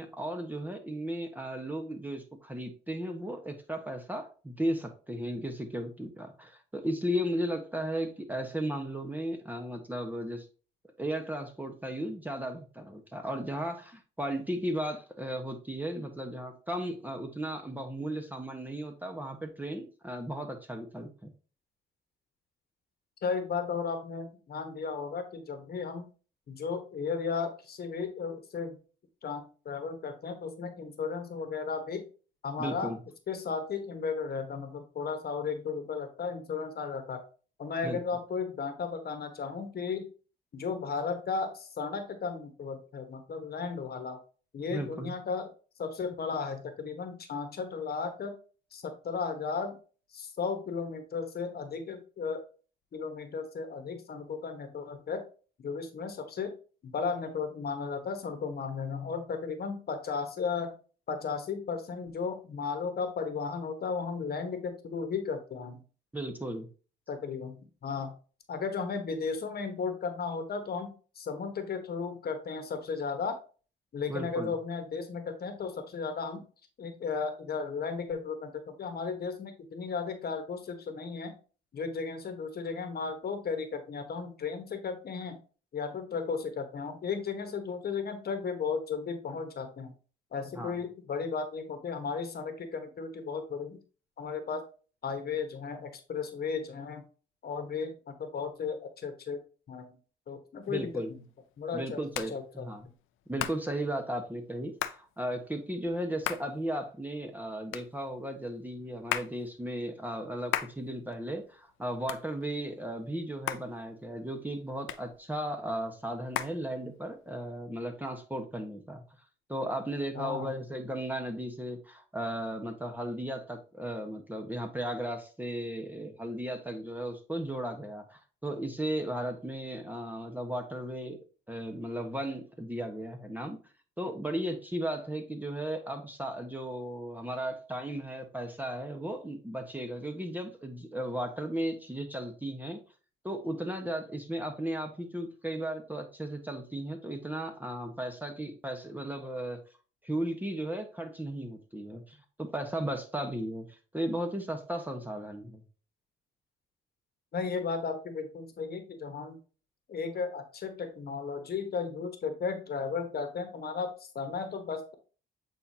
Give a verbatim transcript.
और जो है इनमें अ, लोग जो इसको खरीदते हैं वो एक्स्ट्रा पैसा दे सकते हैं इनके सिक्योरिटी का। तो इसलिए मुझे लगता है कि ऐसे मामलों में अ, मतलब जैसे एयर ट्रांसपोर्ट का यूज ज्यादा बेहतर होता है। और जहाँ क्वालिटी की बात अ, होती है, मतलब जहाँ कम अ, उतना बहुमूल्य सामान नहीं होता, वहां पे ट्रेन अ, बहुत अच्छा विकल्प है। क्या एक बात और आपने ध्यान दिया होगा कि जब भी हम जो एयर या किसी भी अ, उससे ट्रैवल करते हैं तो उसमें इंश्योरेंस वगैरह भी हमारा बिल्कुल उसके साथ ही एम्बेडेड रहता है, मतलब थोड़ा सा और एक दो रुपये लगता है, इंश्योरेंस आ जाता है। और मैं अगर तो बिल्कुल। आपको एक डाटा बताना चाहूँ कि जो भारत का सड़क का नेटवर्क है, मतलब लैंड वाला, ये बिल्कुल। दुनिया का सबसे बड़ा है। तकरीबन छियासठ लाख सत्रह हजार सौ किलोमीटर से अधिक किलोमीटर से अधिक सड़कों का नेटवर्क है, जो विश्व में सबसे बड़ा नेटवर्क माना जाता है सड़कों मामले में। और तकरीबन पचास पचासी परसेंट जो मालों का परिवहन होता है वो हम लैंड के थ्रू ही करते हैं बिल्कुल। तकरीबन। हाँ, अगर जो हमें विदेशों में इंपोर्ट करना होता है तो हम समुद्र के थ्रू करते हैं सबसे ज्यादा, लेकिन अगर बिल्कुल। जो अपने देश में करते हैं तो सबसे ज्यादा हम एक, अ, इधर लैंड के थ्रू करते हैं, क्योंकि हमारे देश में इतनी ज्यादा कार्गो शिप्स नहीं है जो एक जगह से दूसरी जगह माल को कैरी करती हैं। तो हम ट्रेन से करते हैं या तो ट्रकों से करते हैं। एक जगह से दूसरी जगह ट्रक भी बहुत जल्दी पहुंच जाते हैं, ऐसी कोई हाँ। बड़ी बात नहीं, क्योंकि हमारी सड़क की कनेक्टिविटी बहुत बड़ी है। हमारे पास हाईवेज हैं, एक्सप्रेसवेज हैं, और भी मतलब बहुत से अच्छे अच्छे हैं, तो उसमें कोई दिक्कत बिल्कुल। नहीं है, बड़ा अच्छा बिल्कुल सही। चलता हाँ, है। बिल्कुल सही बात आपने कही। अ, क्योंकि जो है जैसे अभी आपने अ, देखा होगा, जल्दी ही हमारे देश में अ, मतलब कुछ ही दिन पहले वाटरवे भी जो है बनाया गया है, जो कि एक बहुत अच्छा अ, साधन है लैंड पर अ, मतलब ट्रांसपोर्ट करने का। तो आपने देखा होगा हाँ जैसे गंगा नदी से आ, मतलब हल्दिया तक, अ, मतलब यहाँ प्रयागराज से हल्दिया तक जो है उसको जोड़ा गया। तो इसे भारत में अ, मतलब वाटरवे मतलब वन दिया गया है नाम। तो बड़ी अच्छी बात है कि जो है अब सा, जो हमारा टाइम है, पैसा है, वो बचेगा। क्योंकि जब वाटर में चीजें चलती हैं तो उतना ज्यादा इसमें अपने आप ही, चूंकि कई बार तो अच्छे से चलती हैं, तो इतना अ, पैसा की पैसे मतलब फ्यूल की जो है खर्च नहीं होती है, तो पैसा बचता भी है। तो ये बहुत ही सस्ता संसाधन है। नहीं, ये बात आपकी बिल्कुल सही है कि जब हम एक अच्छे टेक्नोलॉजी का यूज करके ट्रैवल करते हैं तो हमारा समय तो बचता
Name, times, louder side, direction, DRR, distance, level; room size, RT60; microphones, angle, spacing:
voice 1, 0.0-10.4 11.0-21.3 32.6-33.0 37.8-38.0 44.7-45.1 66.1-66.7 74.1-74.5 90.5-90.7 100.7-101.1 101.7-102.9 103.3-119.0 119.5-131.2 131.5-133.6 134.0-142.8 143.2-149.6 150.0-153.7 153.9-155.6, right 1 dB, 10° right, 4 dB, 1.2 m, -35 dB
voice 2, 23.2-26.0 26.5-28.7 29.2-32.0 32.4-32.9 33.3-37.2 37.6-40.1 40.5-44.2 44.5-45.5 45.8-48.3 48.7-49.8 50.1-52.4 52.9-55.2 55.6-56.5 56.8-60.7 61.1-65.8 67.1-68.1 68.5-73.4 73.9-76.4 76.8-81.3 81.7-85.4 85.7-89.9 90.3-93.8 94.2-94.6 95.0-97.0 97.4-99.4 99.7-100.0 100.3-101.0 101.6-102.0 102.3-102.7 120.1-120.5 157.3-159.4 159.9-164.9, left 5 dB, 50° left, 7 dB, 1.3 m, -35 dB
Hands, 100.6-117.3, left 12 dB, 90° left, 0.5 m, -40 dB
8.3 x 4.2 x 2.8 m, 0.37 s
cardioid pair, 90°, 20 cm